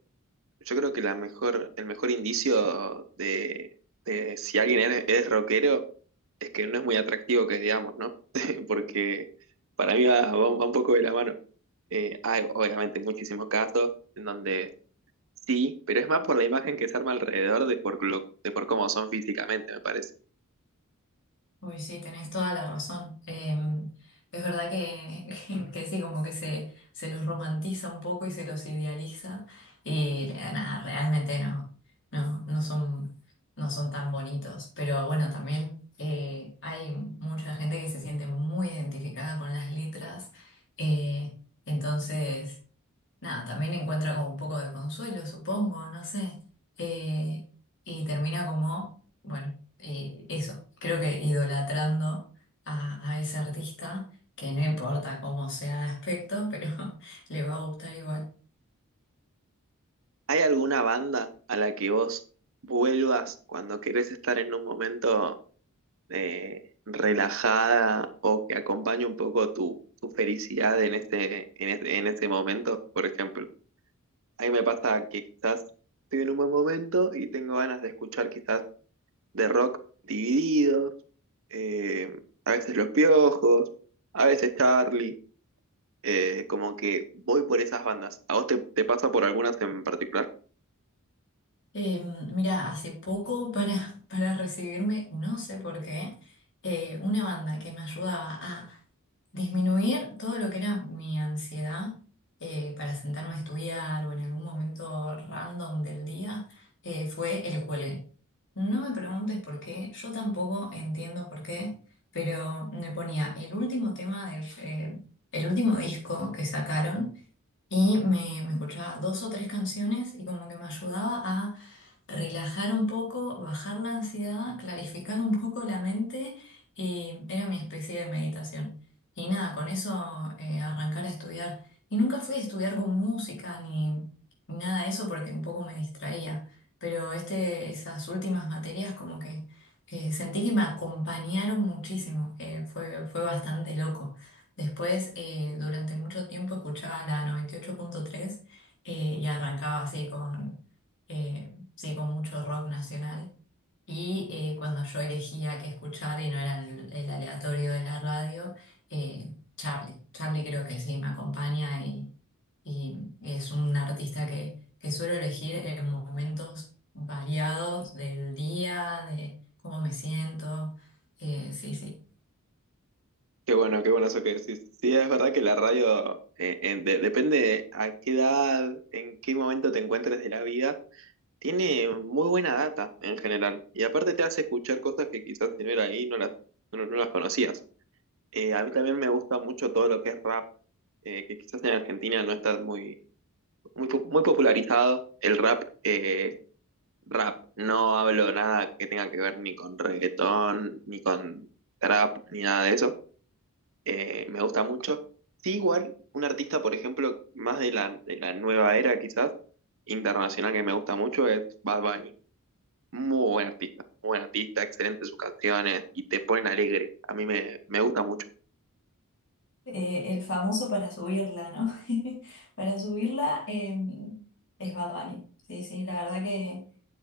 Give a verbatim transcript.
Yo creo que la mejor, el mejor indicio de, de si alguien es, es rockero es que no es muy atractivo que digamos, ¿no? Porque para mí va, va- va un poco de la mano. Eh, hay obviamente muchísimos casos en donde sí, pero es más por la imagen que se arma alrededor de por, lo- de por cómo son físicamente, me parece. Uy, sí, tenés toda la razón. Eh, es verdad que, que sí, como que se, se los romantiza un poco y se los idealiza. Y eh, nada, realmente no, no, no son, no son tan bonitos. Pero bueno, también eh, hay mucha gente que se siente muy identificada con las letras. Eh, entonces, nada, también encuentra como un poco de consuelo, supongo, no sé. Eh, y termina como, bueno, eh, eso, creo que idolatrando a, a ese artista, que no importa cómo sea el aspecto, pero le va a gustar igual. ¿Hay alguna banda a la que vos vuelvas cuando querés estar en un momento eh, relajada o que acompañe un poco tu, tu felicidad en este, en este, en este momento? Por ejemplo, a mí me pasa que quizás estoy en un buen momento y tengo ganas de escuchar quizás de rock divididos, eh, a veces Los Piojos, a veces Charlie, eh, como que voy por esas bandas. ¿A vos te, te pasa por algunas en particular? Eh, mira, hace poco para, para recibirme, no sé por qué, eh, una banda que me ayudaba a disminuir todo lo que era mi ansiedad eh, para sentarme a estudiar o en algún momento random del día eh, fue el ukulele. No me preguntes por qué, yo tampoco entiendo por qué, pero me ponía el último tema del, eh, el último disco que sacaron y me, me escuchaba dos o tres canciones y como que me ayudaba a relajar un poco, bajar la ansiedad, clarificar un poco la mente y era mi especie de meditación. Y nada, con eso eh, arrancar a estudiar. Y nunca fui a estudiar con música ni, ni nada de eso porque un poco me distraía. Pero este, esas últimas materias como que eh, sentí que me acompañaron muchísimo. Eh, fue, fue bastante loco. Después, eh, durante mucho tiempo escuchaba la noventa y ocho punto tres eh, y arrancaba así con, eh, sí, con mucho rock nacional. Y eh, cuando yo elegía qué escuchar y no era el, el aleatorio de la radio, eh, Charlie. Charlie creo que sí me acompaña y, y es un artista que, que suelo elegir en momentos variados del día, de cómo me siento. Eh, sí, sí. Qué bueno, qué bueno eso que decís. Sí, es verdad que la radio eh, en- de- depende a qué edad, en qué momento te encuentres de la vida, tiene muy buena data en general. Y aparte te hace escuchar cosas que quizás si no era ahí no las, no, no las conocías. Eh, a mí también me gusta mucho todo lo que es rap, eh, que quizás en Argentina no está muy, muy, po- muy popularizado. El rap, eh, rap, no hablo nada que tenga que ver ni con reggaetón, ni con trap, ni nada de eso. Eh, me gusta mucho. Sí, igual, un artista, por ejemplo, más de la, de la nueva era, quizás, internacional que me gusta mucho es Bad Bunny. Muy buen artista, muy buen artista, excelentes sus canciones y te ponen alegre. A mí me, me gusta mucho. Eh, el famoso para subirla, ¿no? Para subirla eh, es Bad Bunny. Sí, sí, la verdad que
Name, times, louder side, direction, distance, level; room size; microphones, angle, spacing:
voice 1, 0.7-3.7 4.1-5.9 6.4-9.3 9.8-11.4 11.9-14.7 15.5-18.2 18.6-20.1 60.3-62.2 62.6-65.3 66.1-66.6 66.9-69.8 70.0-73.5 74.4-75.6 76.1-78.7 79.3-79.8 80.1-80.9 81.5-82.2 82.5-83.7 84.1-85.2 86.0-90.3 173.5-180.8 181.4-186.3 186.7-187.6 188.3-190.4 191.0-192.9 193.8-196.3 197.1-201.5 201.8-202.9 203.9-205.0 205.4-209.3 209.9-212.1 212.9-213.7 214.0-215.8 216.1-218.2, right 3 dB, 65° right, 1.0 m, -26 dB
voice 2, 21.6-31.7 32.1-33.1 33.6-41.3 41.7-42.6 43.2-46.4 46.8-47.4 47.9-48.9 49.2-52.2 52.7-54.1 54.4-58.3 91.7-96.2 96.6-98.8 99.3-101.9 102.4-108.0 108.6-111.7 112.1-115.0 115.3-117.2 117.7-128.7 129.2-131.6 131.9-134.1 134.5-136.4 136.8-150.5 151.1-153.3 153.9-162.1 162.6-164.6 164.8-166.6 166.9-169.3 169.6-170.7 171.2-171.9 219.7-224.2 224.6-226.7, left 1 dB, 55° left, 4.2 m, -32 dB
9.4 x 7.3 x 4.5 m
head